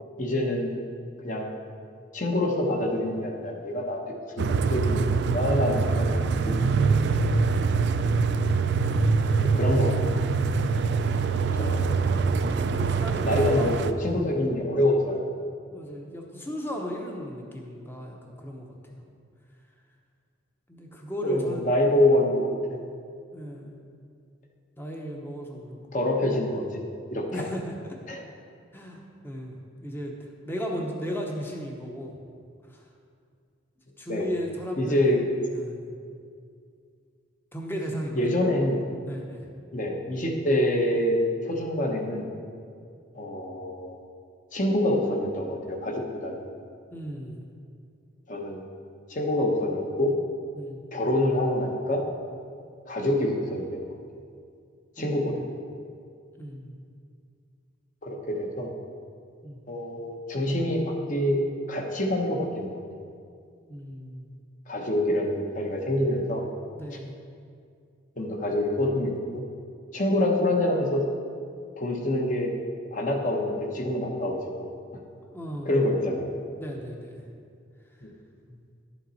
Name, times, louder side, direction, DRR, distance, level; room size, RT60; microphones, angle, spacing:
voice 1, 0.2-0.7 1.2-1.5 2.1-4.0 4.3-6.2 6.4-6.5 9.3-10.0 11.5-11.9 13.2-15.3 21.2-22.8 25.9-26.8 27.1-27.5 28.1-28.2 34.1-34.3 34.8-35.2 38.1-38.8 39.7-41.2 41.4-42.3 43.1-44.0 44.5-46.5 48.3-48.6 49.1-50.2 50.9-52.0 52.9-53.9 55.0-55.4 58.0-58.7 59.7-61.4 61.7-62.8 64.7-66.4 68.2-69.4 69.9-71.0 71.8-72.5 72.9-74.7 75.6-76.3 78.0-78.1, left 1 dB, 40° left, 1 dB, 1.0 m, -26 dB
sound 1, 4.4-13.9, right 4 dB, 55° right, 0.4 m, -24 dB
voice 2, 8.0-9.0 12.2-13.7 14.0-14.4 15.7-19.0 20.7-22.2 23.3-23.8 24.8-26.0 27.3-27.8 28.7-32.2 32.7-32.9 34.0-35.2 35.5-35.9 37.5-38.2 39.1-39.5 46.9-47.4 50.5-50.8 55.0-55.5 56.4-56.8 59.4-59.6 63.7-64.4 66.7-67.2 75.2-76.0 76.6-77.3 78.5-78.6, equal, 10° left, 0 dB, 0.9 m, -36 dB
11.5 x 7.2 x 4.2 m, 2.3 s
head